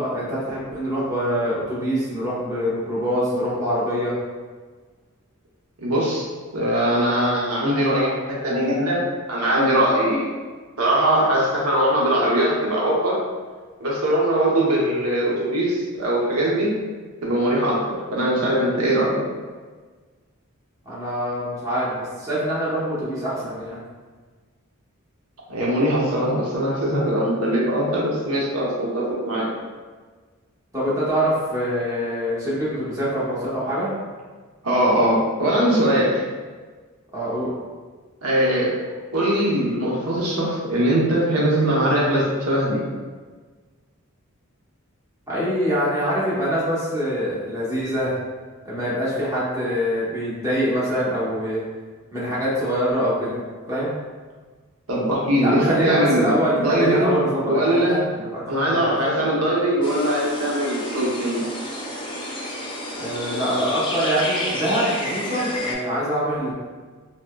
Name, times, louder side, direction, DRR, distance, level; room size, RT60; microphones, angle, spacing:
voice 1, 0.0-4.1 20.9-23.8 30.7-33.9 37.1-37.5 45.3-48.1 48.6-51.6 52.1-53.9 55.4-58.9 63.0-66.5, equal, 15° right, -9 dB, 0.9 m, -24 dB
voice 2, 5.8-6.3 6.5-10.3 10.8-13.2 13.8-16.8 17.2-19.2 25.5-29.5 34.6-36.2 38.2-38.7 39.1-42.8 54.9-57.1 57.4-58.0 58.5-61.4, right 1 dB, 85° right, -5 dB, 0.8 m, -21 dB
sound 1, 59.8-65.7, left 1 dB, 20° left, 0.4 m, -30 dB
4.8 x 2.1 x 2.2 m, 1.4 s
head